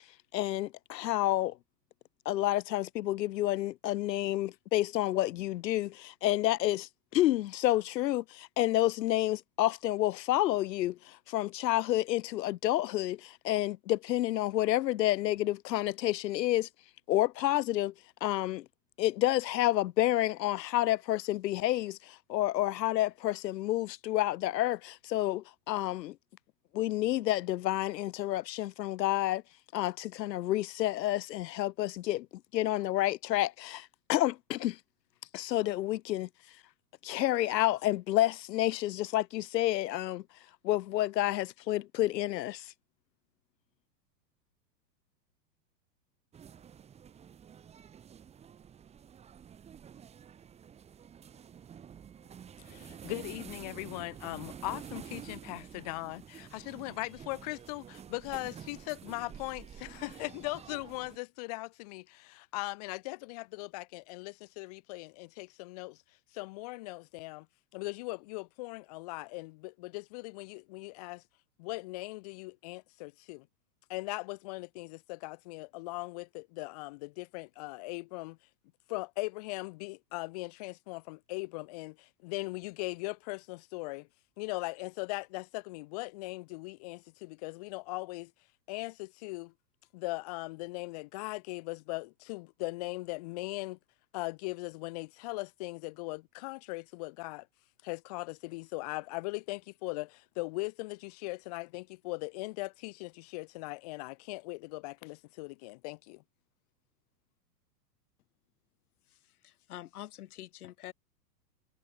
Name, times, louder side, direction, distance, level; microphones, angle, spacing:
voice 1, 0.3-1.6 2.2-16.7 17.1-17.9 18.2-18.7 19.0-26.2 26.7-29.4 29.7-32.3 32.5-34.8 35.3-36.3 37.0-40.2 40.6-42.7, left 15 dB, 80° left, 0.9 m, -29 dB
sound 1, 46.3-61.2, right 8 dB, 15° right, 3.4 m, -49 dB
voice 2, 52.6-66.0 66.3-67.5 67.7-71.2 71.6-73.5 73.9-78.4 78.9-84.1 84.4-88.3 88.7-89.5 89.9-93.8 94.1-97.5 97.8-106.2, left 24 dB, 25° left, 0.8 m, -39 dB
voice 3, 109.4-110.9, left 13 dB, 60° left, 2.3 m, -46 dB
supercardioid pair, 170°, 49 cm